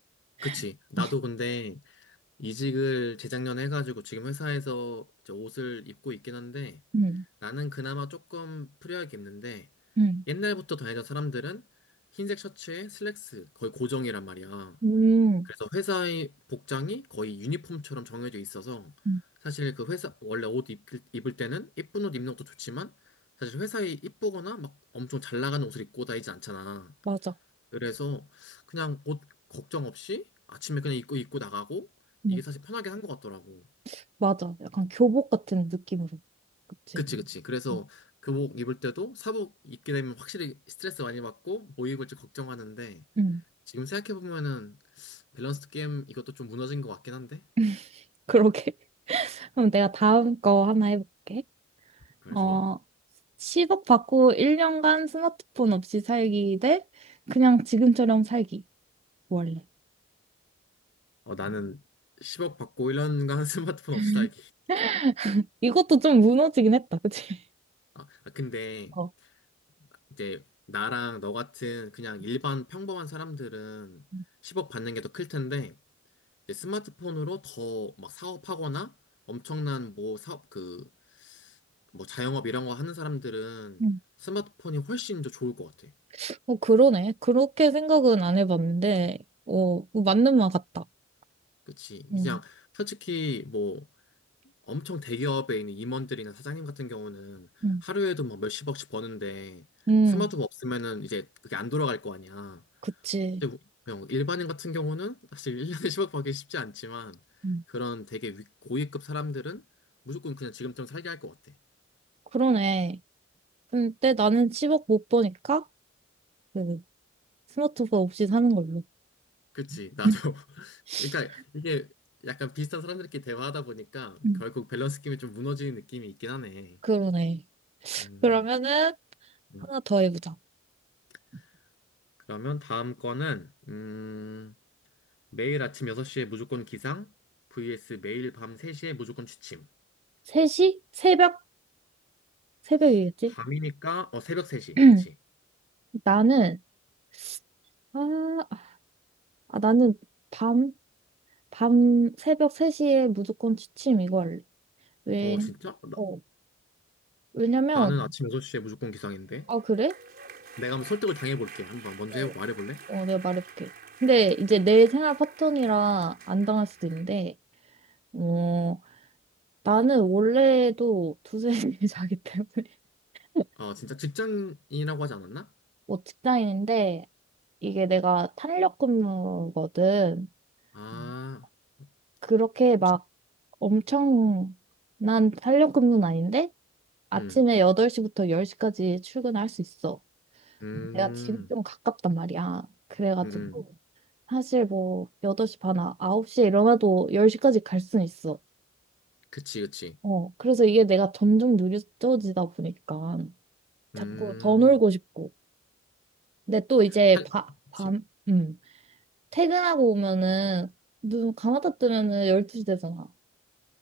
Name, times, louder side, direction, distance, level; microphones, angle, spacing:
voice 1, 0.4-1.8 2.4-6.8 7.4-9.7 10.3-11.6 12.1-14.8 15.5-18.9 19.4-22.9 23.4-26.9 27.7-31.9 32.3-33.6 37.0-43.0 43.7-47.4 52.2-52.7 61.3-61.8 62.2-64.5 67.9-68.1 68.3-69.0 70.1-74.0 74.4-75.8 76.5-78.9 79.3-80.9 81.2-81.5 81.9-83.8 84.2-85.9 91.7-93.9 94.7-97.5 97.8-99.7 100.1-102.6 103.4-103.6 103.9-107.2 107.7-109.6 110.1-111.5 119.5-121.9 122.2-126.8 128.0-128.2 129.5-129.7 132.3-134.5 135.3-137.1 137.5-139.7 143.4-144.8 155.2-156.0 157.7-159.5 160.6-162.8 173.6-175.5 180.7-181.5 181.8-181.9 187.1-187.4 190.6-191.5 193.2-193.6 199.3-200.0 203.9-204.7 207.1-207.2 207.8-207.9, left 3 dB, 65° left, 1.1 m, -34 dB
voice 2, 6.9-7.2 10.0-10.2 14.8-15.5 19.1-19.2 27.1-27.3 32.2-32.4 33.9-36.1 43.2-43.4 47.6-47.9 48.3-48.7 49.1-51.0 51.3-51.4 52.3-52.8 53.4-56.8 57.3-58.6 59.3-59.6 63.9-64.3 64.7-67.4 69.0-69.1 74.1-74.2 83.8-84.0 86.2-89.2 89.5-90.8 92.1-92.4 97.6-97.8 99.9-100.2 102.8-103.4 107.4-107.6 112.3-113.0 113.7-115.6 116.5-116.8 117.6-118.8 120.0-120.2 120.9-121.1 124.2-124.4 126.8-127.4 127.8-129.0 129.7-130.3 140.3-141.4 142.7-143.3 144.8-145.0 146.1-146.6 147.2-147.4 147.9-148.6 149.5-150.0 150.3-150.7 151.5-154.4 155.1-155.5 156.0-156.2 157.3-157.9 159.5-159.9 162.1-162.3 162.9-163.7 164.0-167.3 168.1-168.8 169.7-172.6 173.4-173.5 175.9-177.0 177.6-180.3 180.9-181.1 182.2-183.0 183.6-184.5 185.0-186.5 187.1-190.0 190.9-192.7 193.0-193.6 194.3-198.4 200.0-203.3 204.0-205.3 206.5-207.4 207.7-208.5 209.3-210.7 211.0-213.1, right 4 dB, 30° right, 0.4 m, -23 dB
sound 1, 159.2-167.1, right 6 dB, 50° right, 4.8 m, -47 dB
head